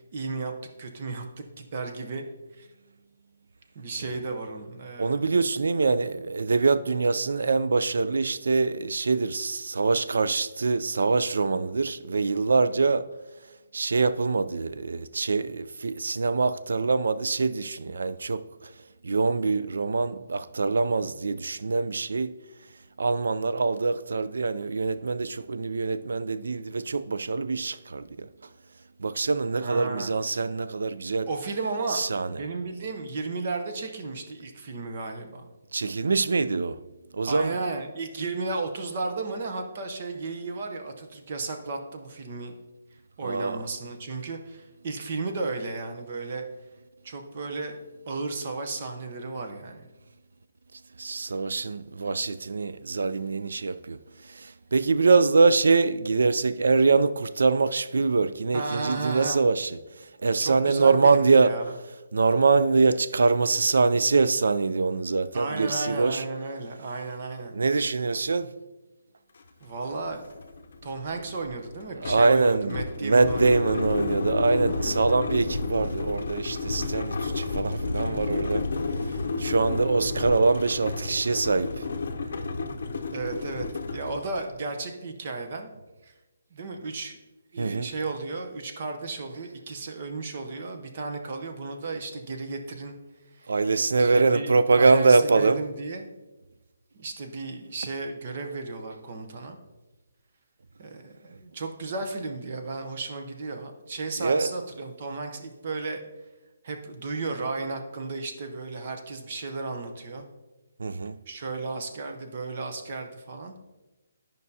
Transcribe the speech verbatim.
iyi mi yaptık, kötü mü yaptık gider gibi bir şey de var onun. Ee, Onu biliyorsun değil mi yani edebiyat dünyasının en başarılı işte şeydir, savaş karşıtı savaş romanıdır ve yıllarca şey yapılmadı, şey, sinema aktarılamadı şey düşün yani çok yoğun bir roman aktarılamaz diye düşünülen bir şey. Almanlar aldı aktardı yani yönetmen de çok ünlü bir yönetmen de değildi ve çok başarılı bir iş çıkardı ya. Baksana ne kadar ha. mizansen, ne kadar güzel. O film ama sahne. Benim bildiğim yirmilerde çekilmişti ilk filmi galiba. Çekilmiş miydi o? O zaman aynen, aynen. İlk yirmiler otuzlarda mı ne? Hatta şey geyiği var ya, Atatürk yasaklattı bu filmin oynanmasını. Ha. Çünkü ilk filmi de öyle yani, böyle çok böyle ağır savaş sahneleri var yani. İşte savaşın vahşetini, zalimliğini şey yapıyor. Peki biraz daha şey gidersek, Eryan'ı kurtarmak Spielberg yine ikinci Dünya Savaşı. Efsane Normandiya, Normandiya çıkarması sahnesi efsaneydi onun zaten. Aynen, gerisi aynen, boş. Aynen öyle. Aynen aynen. Ne düşünüyorsun? Vallahi Tom Hanks oynuyordu değil mi? Bir şey aynen. Oynuyordu. Matt Damon, Matt Damon oynuyordu. oynuyordu. Aynen. Sağlam bir ekip vardı orada, işte Stanley Tucci falan filan var orada. Şu anda Oscar alan beş altı kişiye sahip. Evet evet. Ya o da gerçek bir hikayeden, değil mi? Üç hı hı. şey oluyor, üç kardeş oluyor, ikisi ölmüş oluyor, bir tane kalıyor. Bunu da işte geri getirin, ailesine verelim, propaganda ailesine yapalım diye işte bir şey görev veriyorlar komutana. Ee, çok güzel filmdi ya, ben hoşuma gidiyor. Şey sahnesini evet. hatırlıyorum. Tom Hanks ilk böyle hep duyuyor Ryan hakkında, işte böyle herkes bir şeyler anlatıyor. Hı hı. Şöyle askerdi, böyle askerdi falan.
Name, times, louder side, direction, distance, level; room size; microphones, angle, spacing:
voice 1, 0.1-0.5 0.8-2.2 2.6-2.7 3.7-5.3 29.6-30.2 31.3-35.5 37.2-42.5 43.2-46.4 47.0-47.8 48.1-49.9 58.5-59.4 60.4-61.7 65.3-67.5 69.6-70.2 70.8-73.8 74.7-75.0 83.1-83.7 83.9-85.7 86.0-86.1 86.5-87.2 87.5-93.0 93.4-93.5 94.0-96.1 96.9-99.6 100.8-106.0 106.6-110.3 111.3-113.6, right 3 dB, 35° right, 0.7 m, -34 dB
voice 2, 5.0-13.0 13.7-18.4 19.0-22.3 23.0-28.3 29.0-31.3 31.9-32.4 35.7-36.8 37.1-37.5 43.2-43.6 51.0-54.0 54.2-59.7 60.2-61.5 62.1-66.2 67.5-68.5 72.0-78.7 79.4-81.7 87.6-87.9 93.5-95.6 104.2-104.5 110.8-111.2, right 4 dB, 75° right, 0.3 m, -24 dB
sound 1, 69.4-69.5 69.8-84.5, left 3 dB, 55° left, 0.7 m, -31 dB
11.0 x 5.3 x 2.7 m
hypercardioid pair, 175°, 0 cm